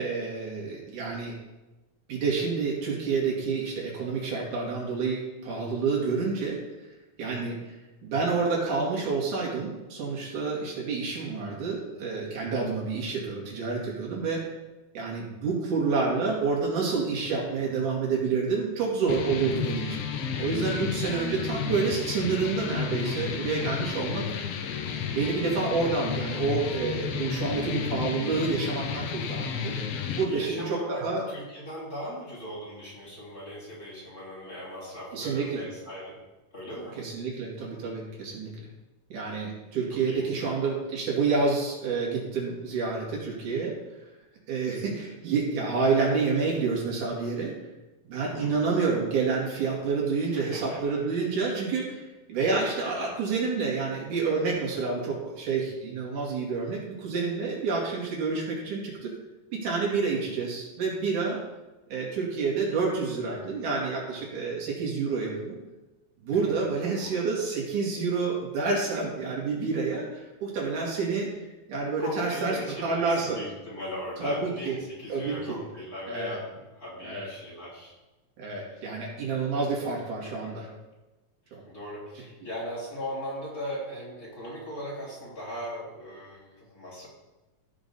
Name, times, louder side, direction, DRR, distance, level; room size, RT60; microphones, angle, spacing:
voice 1, 0.0-1.4 2.1-6.6 7.2-7.8 8.0-14.4 14.9-20.0 20.4-24.3 25.1-29.7 30.1-31.3 35.1-35.7 37.0-38.7 39.1-43.8 44.5-47.5 48.1-59.1 59.5-61.4 61.9-65.6 66.2-71.3 71.7-73.4 74.2-74.8 75.1-75.6 76.1-76.4 77.0-77.3 78.4-80.7 81.5-81.6, right 4 dB, 85° right, -3 dB, 3.9 m, -28 dB
voice 2, 17.4-17.7 30.3-36.2 36.5-37.0 39.4-39.5 39.9-40.3 48.2-48.5 50.3-51.1 66.3-66.7 67.0-67.2 72.0-77.9 78.7-78.9 79.5-80.5 81.6-87.1, equal, 30° left, -6 dB, 3.6 m, -39 dB
sound 1, 19.1-30.2, left 7 dB, 70° left, 1.6 m, -32 dB
14.5 x 6.1 x 4.1 m, 1.1 s
omnidirectional pair, 3.5 m